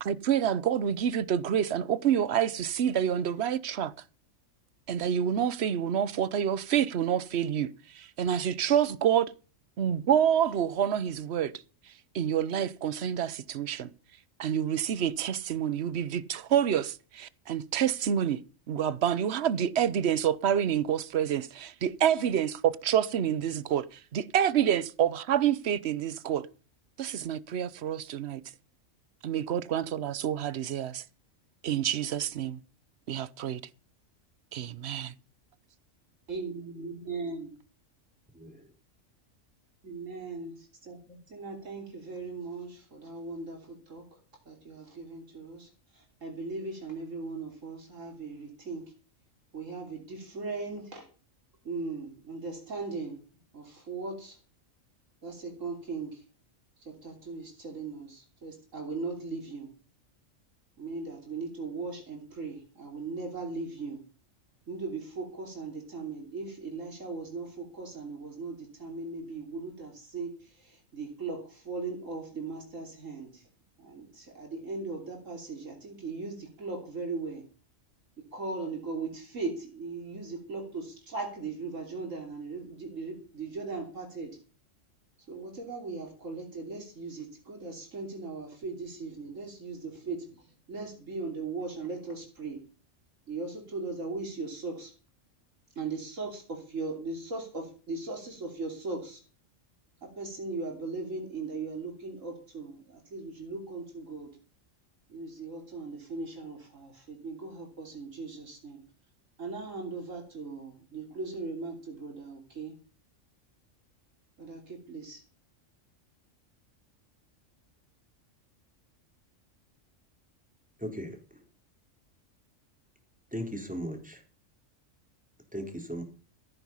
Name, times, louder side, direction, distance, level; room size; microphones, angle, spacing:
voice 1, 0.0-3.9 4.9-7.7 7.9-9.3 9.8-11.5 12.1-13.9 14.4-18.4 18.7-26.5 27.0-28.4 29.2-31.0 31.6-32.6 33.1-33.6 34.5-35.1, right 9 dB, 60° right, 1.0 m, -28 dB
voice 2, 36.3-37.5 39.8-44.2 44.4-48.8 49.5-51.1 51.6-53.2 53.5-54.4 55.2-56.2 56.8-59.7 60.8-64.0 64.7-73.5 73.8-77.5 78.3-84.4 85.3-92.6 93.3-94.9 95.7-99.2 100.0-104.4 105.1-108.8 109.4-112.8 114.4-115.2, right 3 dB, 75° right, 3.5 m, -38 dB
voice 3, 38.3-38.7 120.8-121.2 123.3-124.2 125.5-126.0, equal, 5° right, 3.9 m, -37 dB
15.0 x 9.7 x 5.5 m
omnidirectional pair, 1.3 m